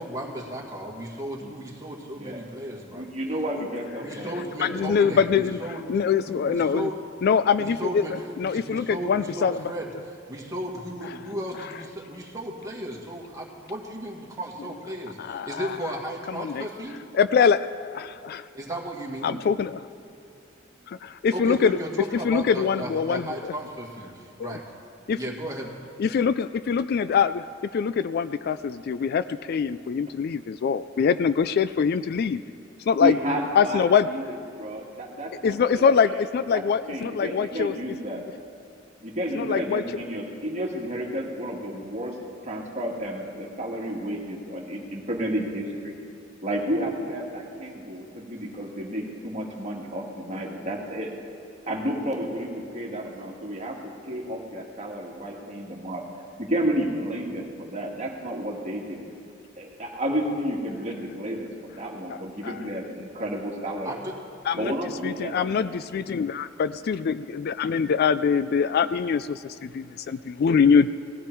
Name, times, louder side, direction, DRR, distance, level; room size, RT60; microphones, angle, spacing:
voice 1, 0.0-3.1 4.0-5.8 6.3-7.1 7.6-9.9 10.3-17.0 18.5-19.4 21.3-24.6 25.1-25.7 28.7-28.8 63.9-64.1, right 1 dB, 15° right, -3 dB, 2.0 m, -35 dB
voice 2, 2.1-2.4 2.9-4.8 32.9-36.1 36.5-36.6 36.9-38.2 39.0-42.2 42.4-45.9 46.4-51.1 51.7-56.0 56.4-59.1 59.6-63.9 64.6-65.8, equal, 35° right, 0 dB, 1.9 m, -31 dB
voice 3, 4.6-5.6 5.9-6.9 7.2-9.6 15.2-15.8 16.3-16.7 17.1-18.4 19.2-19.8 21.2-21.8 22.2-23.5 25.1-25.2 26.0-27.5 27.7-32.4 32.9-34.1 35.4-37.7 39.3-39.8 62.4-62.6 64.5-64.7 65.0-70.9, left 6 dB, 50° left, 14 dB, 0.3 m, -23 dB
18.0 x 13.5 x 4.6 m, 2.7 s
head